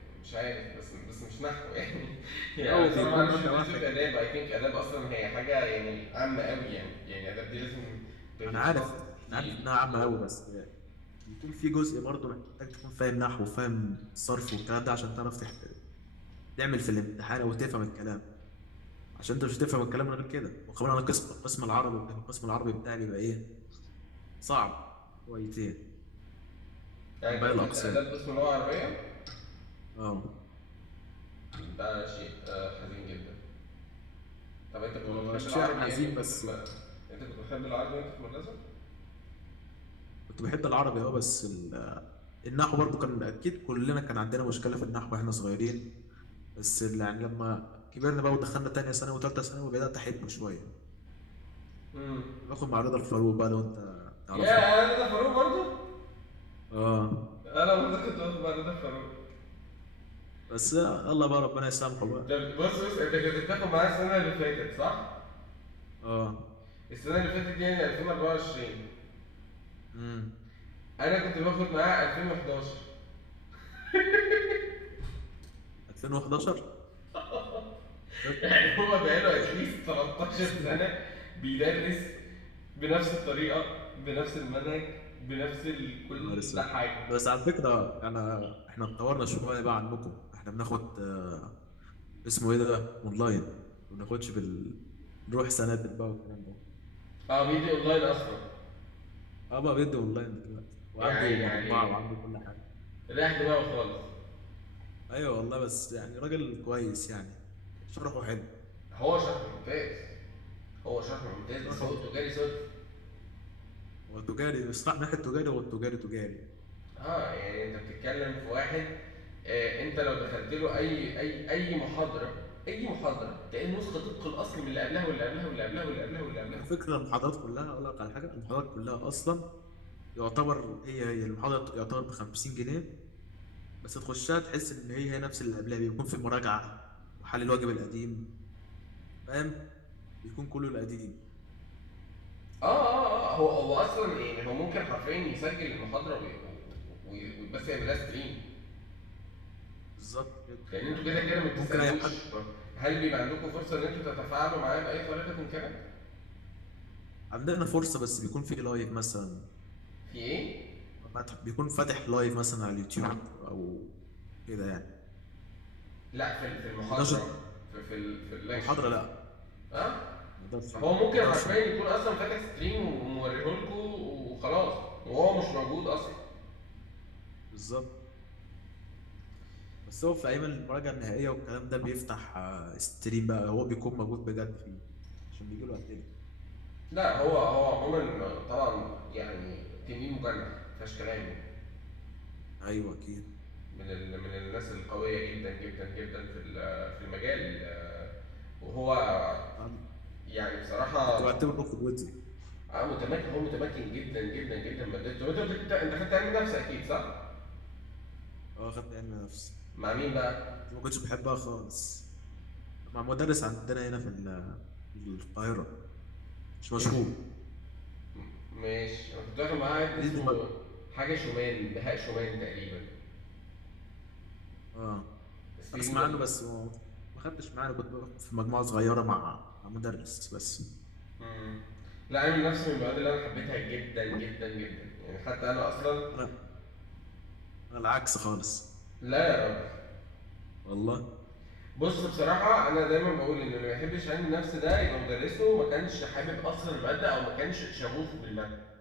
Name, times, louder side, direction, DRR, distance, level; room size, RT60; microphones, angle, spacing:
voice 1, 0.2-8.0 8.4-8.9 9.3-9.6 9.9-10.1 27.2-28.9 31.5-33.2 34.7-36.7 37.1-38.5 51.9-52.3 54.3-55.7 57.4-59.1 62.3-65.0 66.9-68.8 71.0-72.7 73.7-74.6 75.0-75.1 77.1-77.6 78.1-82.0 82.8-83.7 84.0-84.9 85.2-87.0 97.3-98.4 101.0-101.9 103.1-103.9 108.9-109.9 110.8-112.5 117.0-118.9 119.4-122.3 122.7-126.6 142.6-146.6 147.1-148.3 150.7-152.4 152.8-155.7 160.1-160.5 166.1-167.3 167.7-168.9 169.7-170.0 170.7-174.8 175.1-176.1 186.9-189.6 189.9-190.5 190.8-191.4 193.7-198.1 198.6-199.4 200.3-201.3 202.7-207.1 209.8-210.4 216.8-216.9 218.5-220.5 220.9-222.9 225.7-226.1 231.2-231.5 232.1-236.0 239.0-239.6 241.8-248.4, left 2 dB, 30° left, -7 dB, 2.1 m, -31 dB
voice 2, 2.6-3.8 8.4-8.8 9.3-10.7 11.3-15.5 16.6-18.2 19.2-20.5 20.8-23.4 24.4-24.7 25.3-25.7 27.3-28.0 29.9-30.2 35.0-36.5 40.4-42.0 42.4-45.8 46.6-47.6 47.9-50.6 52.4-54.5 56.7-57.1 60.5-62.2 66.0-66.3 69.9-70.3 76.0-76.6 78.2-78.3 79.4-79.5 80.5-80.8 86.1-86.6 87.1-91.5 92.2-93.4 93.9-94.7 95.3-96.6 99.5-100.6 100.9-102.5 105.1-107.3 107.9-108.4 111.6-112.0 114.1-116.4 126.6-129.4 130.2-132.8 133.8-136.7 137.2-138.2 139.3-139.5 140.2-141.1 150.0-150.6 150.9-152.1 157.3-159.4 161.1-163.9 164.5-164.8 166.9-167.2 168.5-169.1 170.4-170.8 171.2-171.6 177.5-177.8 179.9-184.8 185.4-186.0 192.6-193.2 199.6-199.8 201.2-202.1 208.6-209.5 210.7-212.0 212.9-214.6 214.9-215.6 216.7-217.1 219.9-220.4 224.7-225.0 225.8-226.7 227.1-229.4 229.6-230.6 232.9-233.1 234.1-234.2 236.1-236.3 237.7-238.6 240.6-241.0, left 3 dB, 80° left, 5 dB, 0.6 m, -32 dB
22.5 x 9.5 x 3.1 m, 1.2 s
head